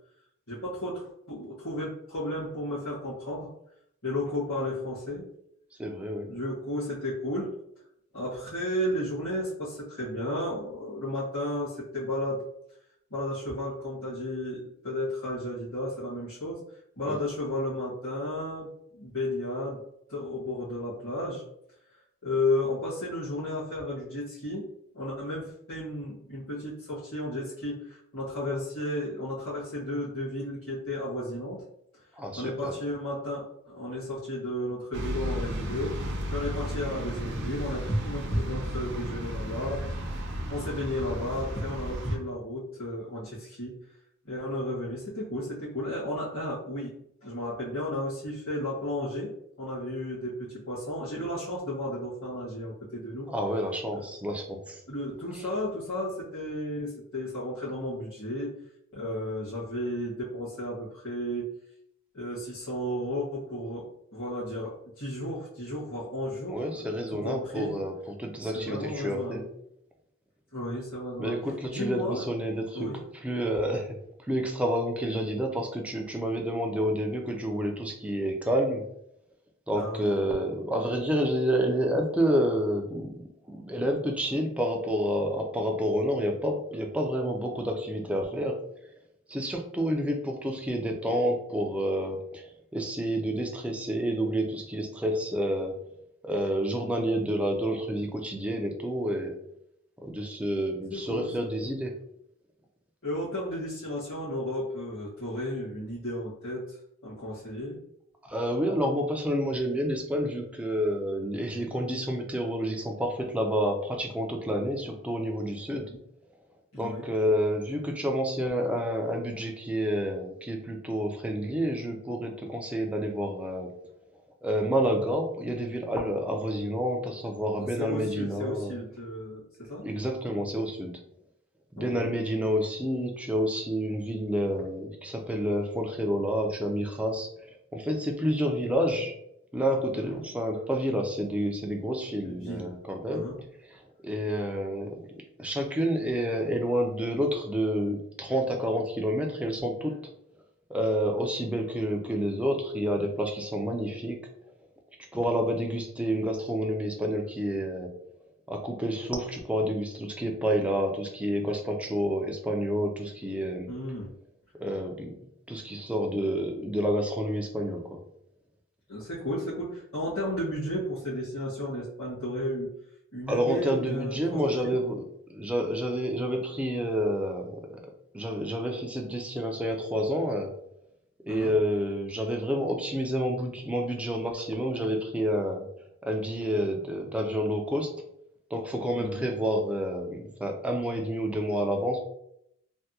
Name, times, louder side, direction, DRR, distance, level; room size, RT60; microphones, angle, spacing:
voice 1, 0.5-3.5 4.0-5.2 6.3-7.5 8.1-12.4 13.1-16.6 17.0-18.7 19.0-19.8 20.1-21.4 22.2-24.7 24.9-31.6 32.4-35.9 36.3-39.8 40.5-43.8 44.2-47.0 47.2-49.3 49.6-53.3 53.9-54.0 54.9-58.5 58.9-61.5 62.1-67.8 68.5-69.5 70.5-71.4 71.7-72.3 72.7-73.0 79.7-80.2 100.9-101.3 101.6-101.7 103.0-106.8 107.0-107.8 115.7-116.0 116.7-117.0 127.6-129.9 131.8-132.1 139.9-140.2 142.2-142.7 143.1-143.4 163.7-164.1 168.9-172.7 173.1-174.8 181.3-181.5 189.0-189.3, left 1 dB, 75° left, -11 dB, 1.4 m, -33 dB
voice 2, 5.8-6.3 17.0-17.2 32.2-32.7 53.3-54.8 55.3-55.4 66.5-69.4 71.2-72.9 73.2-73.9 74.3-78.8 79.7-88.6 89.3-95.8 96.2-99.4 100.0-101.9 108.3-115.9 116.7-123.7 124.4-128.7 129.8-130.9 131.7-137.3 137.7-139.2 139.5-143.2 143.7-145.0 145.4-150.0 150.7-154.2 155.1-157.9 158.5-163.7 164.6-165.1 165.5-168.0 173.3-175.0 175.3-177.8 178.1-180.5 181.3-185.7 186.0-187.9 188.5-192.0, equal, 5° right, 1 dB, 0.4 m, -29 dB
sound 1, 34.9-42.2, equal, 55° right, 0.5 m, -34 dB
3.4 x 2.2 x 2.8 m, 0.74 s
head